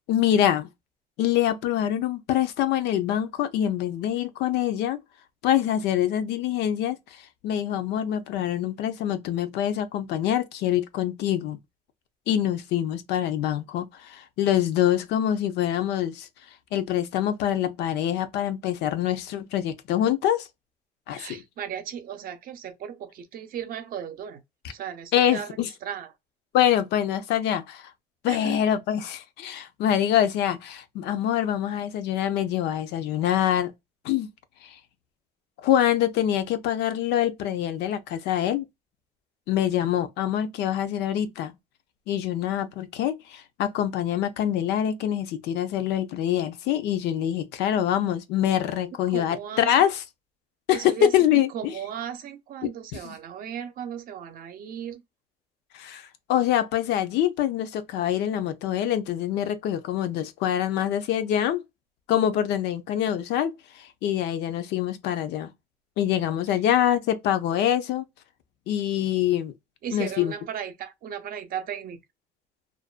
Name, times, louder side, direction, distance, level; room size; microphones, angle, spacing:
voice 1, 0.1-0.7 1.2-5.0 5.4-7.0 7.4-11.6 12.3-16.3 16.7-20.5 21.1-21.4 25.1-25.7 26.5-27.8 28.2-33.7 34.0-34.3 35.6-38.6 39.5-41.5 42.1-50.0 50.7-51.5 52.6-52.7 55.7-56.0 56.3-61.6 62.1-63.5 64.0-65.5 66.0-68.0 68.7-69.5 69.9-70.3, left 11 dB, 85° left, 0.5 m, -25 dB
voice 2, 21.1-24.4 24.7-26.1 28.3-28.6 49.1-49.9 50.7-55.0 66.5-66.6 69.8-72.0, right 9 dB, 60° right, 0.6 m, -36 dB
2.5 x 2.1 x 2.4 m
cardioid pair, 110°, 17 cm